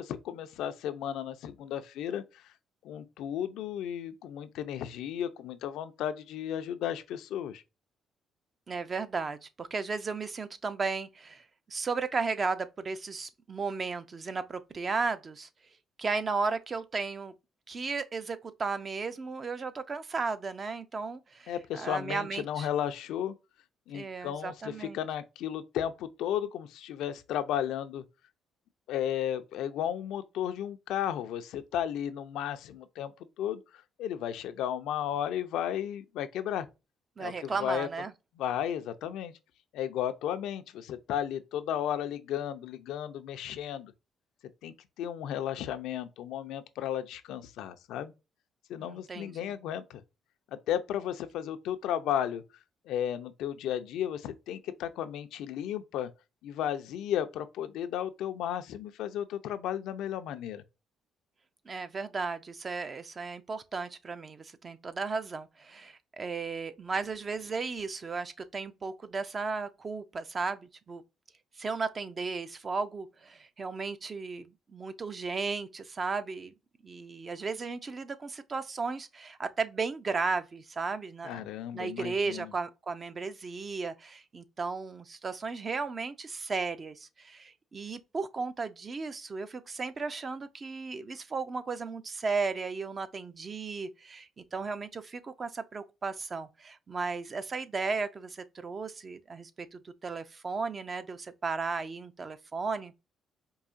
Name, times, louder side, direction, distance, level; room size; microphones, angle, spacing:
voice 1, 0.0-2.5 2.8-7.6 21.5-23.4 23.9-28.0 28.9-33.1 33.4-36.7 37.2-37.9 38.4-39.3 39.7-43.9 44.6-48.1 48.7-50.0 50.5-52.4 52.9-56.1 56.4-60.6 81.2-82.5, left 10 dB, 85° left, 0.5 m, -34 dB
voice 2, 8.7-15.5 16.0-17.3 17.7-22.7 23.9-25.0 37.2-38.1 48.8-49.5 61.7-71.0 71.6-76.5 76.8-81.4 81.7-102.9, right 4 dB, 30° right, 0.5 m, -35 dB
4.7 x 2.7 x 2.5 m
cardioid pair, 115°, 0 cm